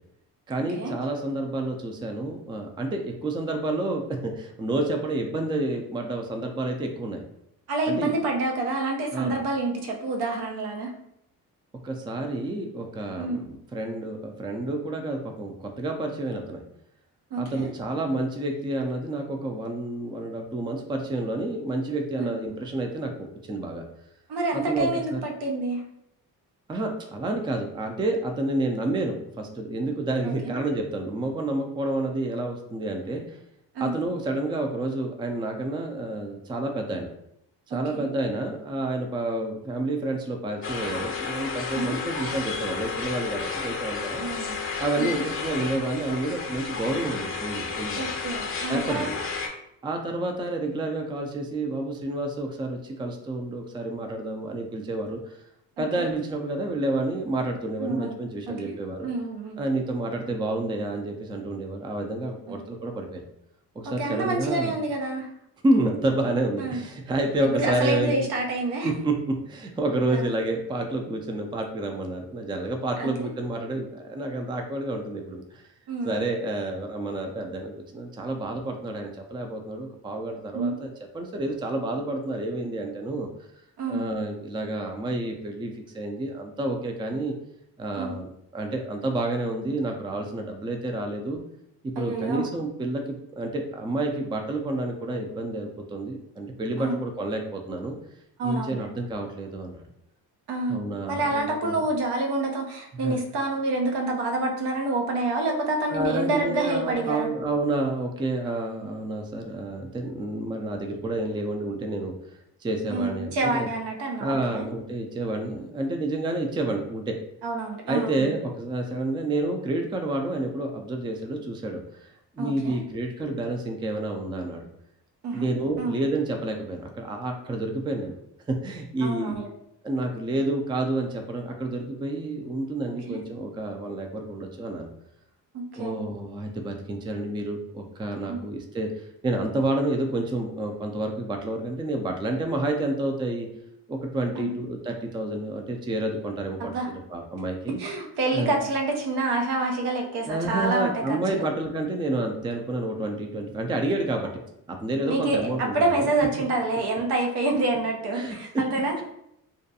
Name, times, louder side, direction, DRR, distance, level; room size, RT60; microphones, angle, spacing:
voice 1, 0.5-7.2 7.9-8.2 9.1-9.4 11.8-16.6 17.4-23.9 24.5-25.2 26.7-33.4 33.8-37.1 37.7-44.2 44.8-48.1 48.7-49.1 49.8-55.4 55.8-59.1 59.6-63.3 63.8-64.7 65.6-68.2 68.8-75.6 76.0-83.3 83.9-87.3 87.8-91.4 91.8-98.0 98.4-99.8 100.7-101.8 103.0-103.2 105.5-105.6 105.9-112.1 112.6-113.7 114.2-117.2 117.9-124.7 125.3-128.2 128.5-129.4 129.8-134.9 135.7-143.5 143.9-146.7 147.1-147.8 148.3-148.6 150.2-154.3 154.7-156.1 158.1-158.6, right 2 dB, 15° right, 4 dB, 0.3 m, -29 dB
voice 2, 7.7-10.9 13.2-13.4 17.3-17.7 22.2-22.4 24.3-25.8 30.2-30.6 33.7-33.9 37.9-38.1 41.7-42.0 44.2-44.6 44.9-45.1 48.0-49.1 55.8-56.1 57.8-58.2 58.5-59.6 62.5-62.6 63.8-65.3 66.6-66.8 67.5-68.9 70.1-70.3 73.0-73.3 75.9-76.3 80.5-80.8 83.8-84.0 88.0-88.1 92.0-92.5 96.8-97.0 98.4-98.8 100.5-100.8 101.1-107.3 112.9-114.7 117.4-118.3 122.4-122.8 125.2-125.5 125.8-126.0 129.0-129.5 133.1-133.2 135.5-136.0 138.3-138.4 144.3-144.6 146.6-146.9 147.8-151.5 155.0-159.0, right 2 dB, 75° right, 1 dB, 0.7 m, -28 dB
sound 1, 40.6-49.5, left 5 dB, 35° left, 0.6 m, -32 dB
2.5 x 2.2 x 2.7 m, 0.77 s
supercardioid pair, 65°, 40 cm